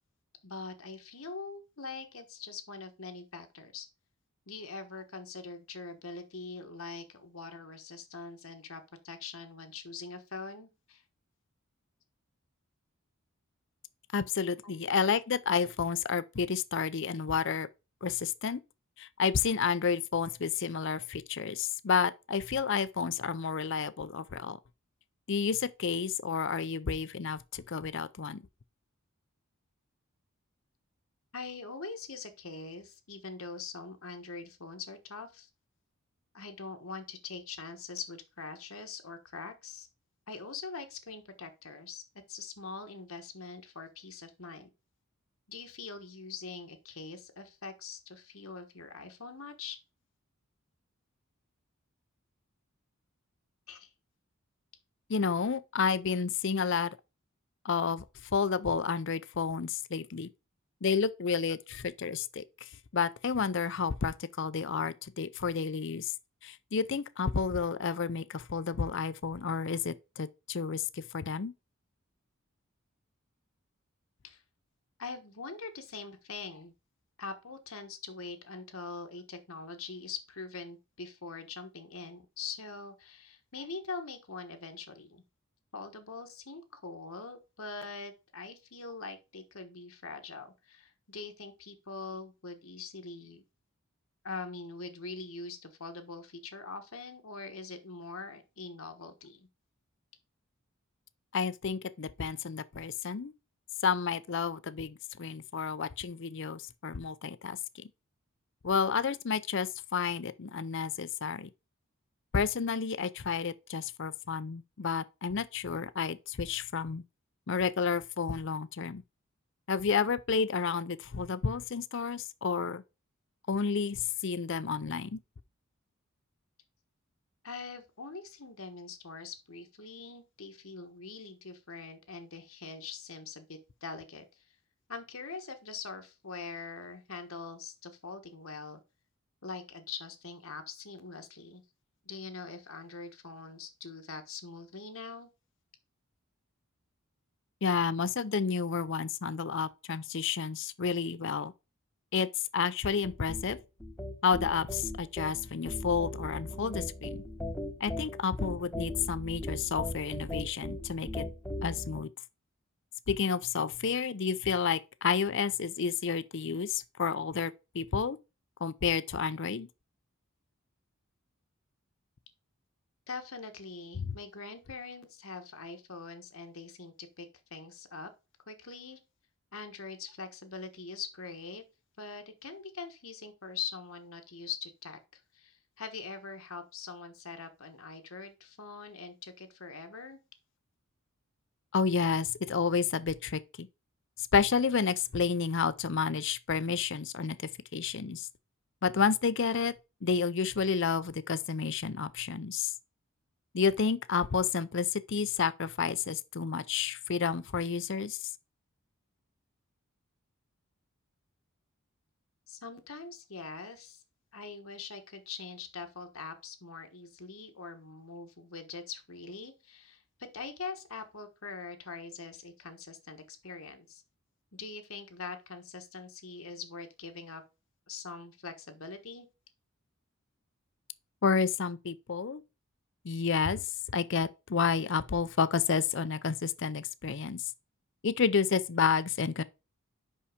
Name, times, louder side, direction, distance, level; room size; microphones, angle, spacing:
voice 1, 0.4-3.9 4.5-11.0 14.6-14.9 31.3-35.5 36.3-39.9 40.3-42.0 42.3-44.7 45.5-49.8 53.7-53.9 74.2-74.4 75.0-76.7 77.2-85.2 85.7-93.4 94.2-99.5 127.4-134.4 134.9-138.8 139.4-141.6 142.0-145.3 173.1-178.1 178.5-179.0 179.5-181.6 182.0-190.2 212.5-214.0 214.3-224.0 224.5-227.4 227.9-229.3, left 4 dB, 85° left, 1.4 m, -43 dB
voice 2, 14.1-17.7 18.0-18.6 19.0-24.6 25.3-28.4 55.1-56.9 57.6-58.0 58.3-60.3 60.8-66.1 66.4-71.5 101.3-103.3 103.8-107.6 108.6-111.5 112.3-117.0 117.5-119.0 119.7-122.8 123.5-125.2 147.6-151.5 152.1-152.3 152.5-153.6 154.2-157.2 157.8-161.2 161.6-162.1 163.1-168.2 168.6-169.7 191.7-193.7 194.3-197.4 197.7-198.3 198.8-199.7 200.0-202.7 203.5-208.3 231.2-232.4 233.0-233.7 233.9-237.4 238.0-239.4, left 6 dB, 60° left, 0.5 m, -30 dB
sound 1, 153.0-162.0, left 1 dB, 5° left, 1.0 m, -38 dB
5.6 x 5.5 x 5.0 m
head